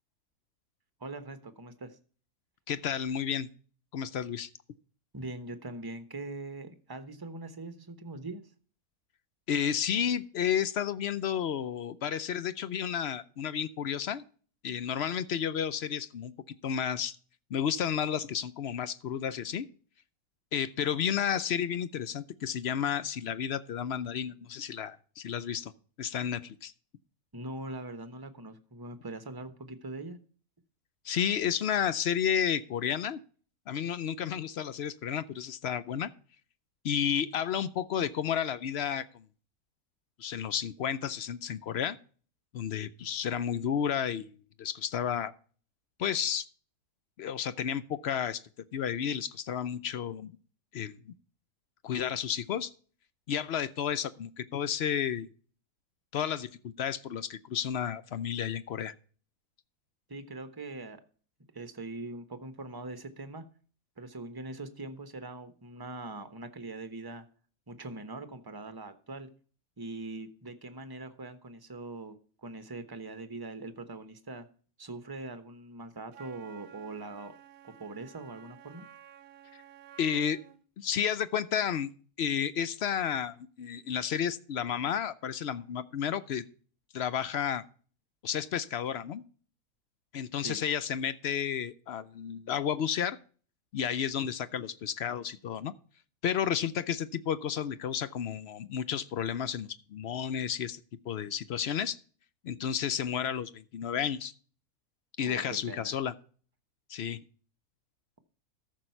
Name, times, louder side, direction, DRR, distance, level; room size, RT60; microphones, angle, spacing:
voice 1, 1.0-2.0 5.1-8.4 27.3-30.2 60.1-61.0 61.5-63.4 64.0-67.2 67.7-69.3 69.8-74.5 74.8-77.3 77.6-78.8 90.4-90.6 105.3-105.9, right 2 dB, 15° right, 9 dB, 0.9 m, -42 dB
voice 2, 2.7-3.5 3.9-4.5 9.5-14.2 14.6-16.3 16.6-17.1 17.5-19.7 20.5-25.7 26.0-26.7 31.0-33.2 33.7-36.1 36.8-39.2 40.2-42.0 42.5-45.3 46.0-46.4 47.2-48.4 48.7-50.3 50.7-51.1 51.8-52.7 53.3-55.3 56.1-58.9 80.0-80.4 80.8-81.9 82.2-86.5 86.9-87.6 88.2-89.2 90.1-93.2 93.7-95.7 96.2-102.0 102.4-104.3 105.2-106.1 106.9-107.2, left 8 dB, 60° left, 15 dB, 0.7 m, -32 dB
Wind instrument woodwind instrument, 76.1-80.6, right 9 dB, 70° right, 1.1 m, -53 dB
14.0 x 6.5 x 4.5 m, 0.41 s
omnidirectional pair, 1.6 m